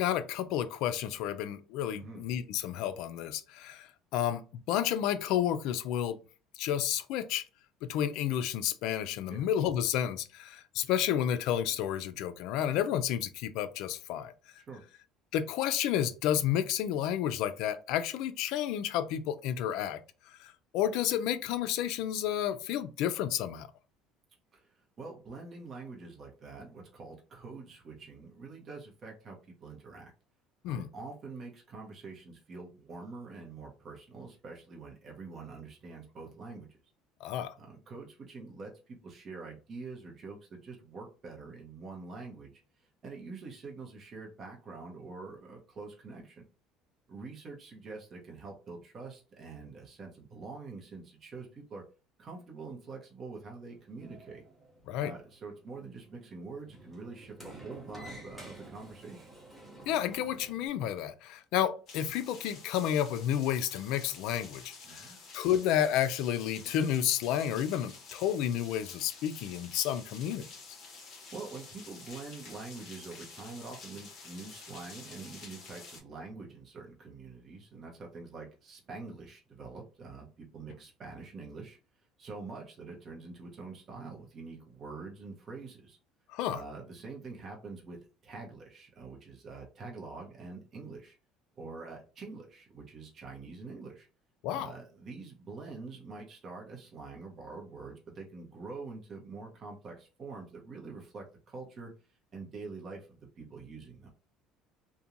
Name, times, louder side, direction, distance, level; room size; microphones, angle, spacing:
voice 1, 0.0-6.2 6.5-7.4 7.8-14.3 15.3-20.0 20.3-23.7 30.6-30.9 37.2-37.5 54.9-55.1 59.9-70.5 86.3-86.6 94.4-94.7, left 10 dB, 70° left, 0.3 m, -31 dB
voice 2, 1.9-2.2 9.3-9.5 14.7-14.8 24.5-30.1 30.7-36.7 37.6-46.4 47.1-51.8 52.2-54.4 55.0-59.3 64.8-65.2 71.3-81.8 82.2-86.0 86.5-88.0 88.2-91.2 91.6-94.1 94.5-101.9 102.3-104.1, right 4 dB, 35° right, 0.7 m, -45 dB
Sliding door, 53.7-60.7, right 1 dB, 5° right, 0.9 m, -52 dB
sound 1, 61.9-76.0, left 4 dB, 45° left, 0.9 m, -50 dB
2.8 x 2.1 x 2.5 m
cardioid pair, 130°, 0 cm